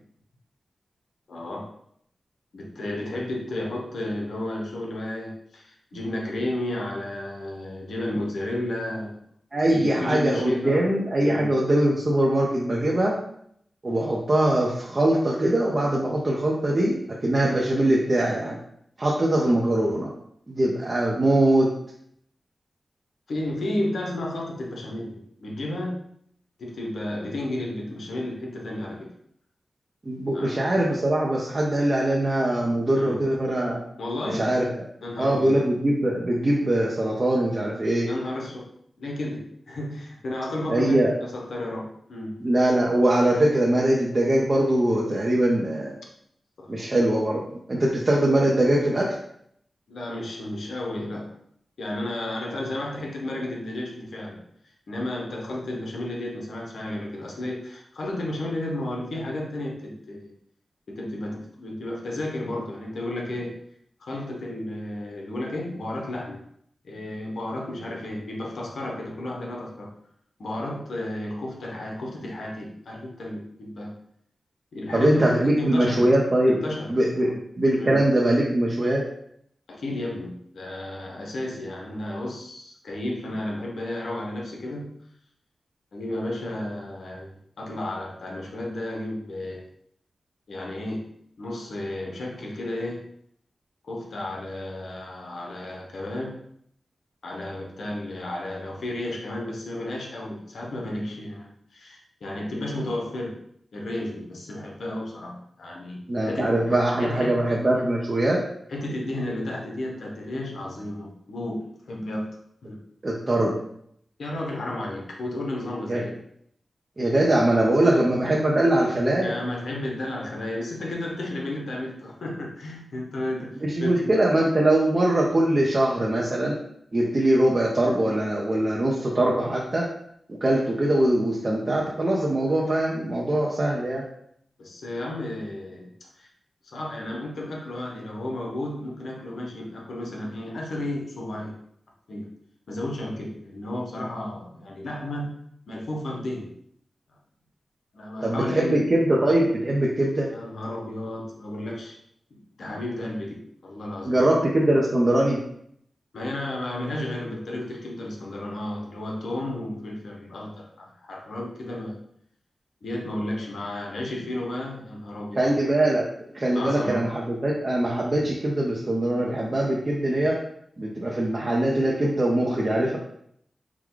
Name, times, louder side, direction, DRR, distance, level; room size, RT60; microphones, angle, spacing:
voice 1, 1.3-1.7 2.5-9.2 9.7-10.9 11.2-11.6 23.3-26.0 26.6-29.1 30.3-30.7 32.6-33.2 33.7-34.5 35.0-35.6 38.1-38.7 39.0-42.4 46.6-47.0 49.9-51.3 51.8-60.3 60.9-63.6 64.0-66.5 66.8-69.9 70.4-73.9 74.7-76.2 76.5-77.4 77.8-78.0 79.7-84.9 85.9-89.7 90.5-91.1 91.4-93.1 93.8-96.4 97.2-103.4 103.7-107.5 108.7-112.4 112.6-112.8 114.2-116.2 117.8-118.0 119.2-124.1 134.6-135.9 136.2-136.3 136.6-141.6 142.1-142.3 142.7-145.3 145.7-146.5 147.9-149.1 150.3-151.9 152.3-154.3 156.1-162.0 162.8-165.6 166.5-167.1, left 1 dB, 80° left, -1 dB, 0.9 m, -33 dB
voice 2, 9.5-13.2 13.8-17.0 17.2-18.6 19.0-20.1 20.5-21.7 30.1-33.8 34.3-34.6 35.2-38.1 40.7-41.1 42.4-45.9 46.7-47.4 47.7-49.1 74.9-76.6 76.9-77.3 77.6-79.0 106.1-108.4 113.0-113.6 115.9-116.0 117.0-119.4 123.6-126.6 126.9-129.9 130.4-134.0 148.2-150.3 154.0-155.4 165.4-166.1 166.3-170.4 170.8-173.0, right 1 dB, 40° right, -4 dB, 0.8 m, -22 dB
4.8 x 2.3 x 3.8 m, 0.69 s
cardioid pair, 60°, 0 cm